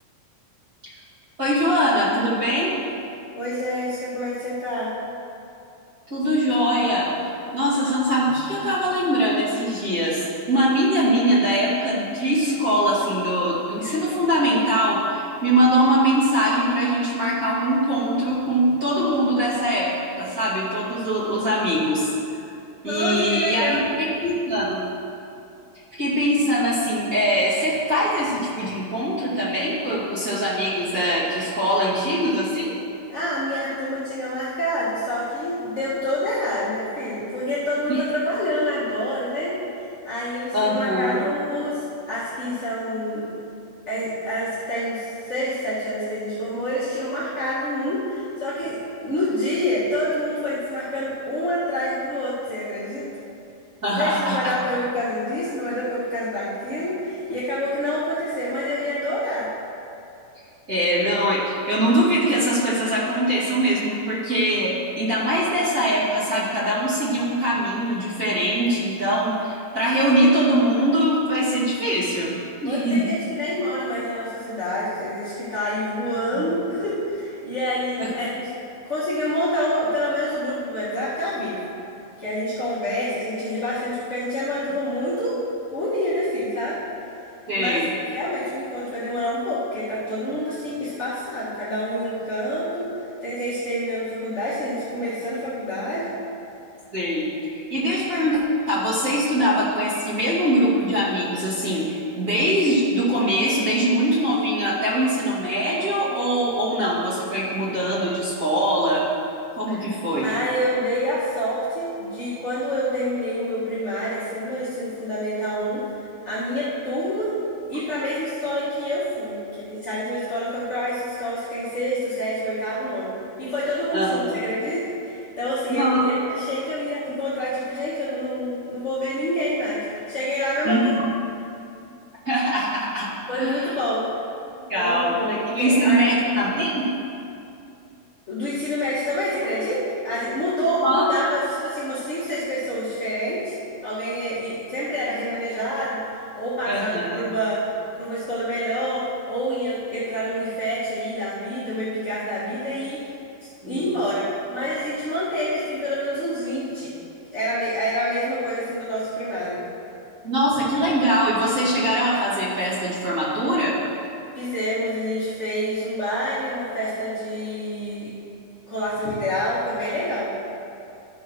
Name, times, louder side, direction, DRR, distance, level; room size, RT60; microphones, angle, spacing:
voice 1, 1.4-2.7 6.1-7.1 7.5-19.9 20.2-22.1 22.8-24.8 25.9-32.8 37.9-38.0 40.5-41.3 53.8-54.5 60.7-72.3 72.6-73.1 76.3-76.4 78.0-78.1 87.5-87.8 96.9-97.3 97.7-98.4 98.7-109.0 109.6-110.3 123.9-124.3 125.7-126.0 130.6-131.1 132.3-133.8 134.7-136.9 140.8-141.1 146.7-147.2 153.6-153.9 160.2-163.8 169.0-169.1, equal, 25° right, -10 dB, 2.2 m, -22 dB
voice 2, 3.3-4.9 22.8-23.9 33.1-39.5 40.0-43.3 43.9-48.8 49.0-53.0 53.9-59.5 72.6-78.5 78.8-81.6 82.2-85.3 85.7-86.8 87.5-87.8 88.1-92.9 93.2-96.1 109.7-109.9 110.2-115.8 116.2-117.3 117.7-130.9 133.3-134.1 134.7-136.0 138.3-143.5 143.8-146.0 146.4-153.0 153.6-154.2 154.5-156.9 157.3-159.6 164.3-168.1 168.7-170.3, equal, 35° left, -11 dB, 1.1 m, -27 dB
13.0 x 4.6 x 6.2 m, 2.6 s
omnidirectional pair, 4.1 m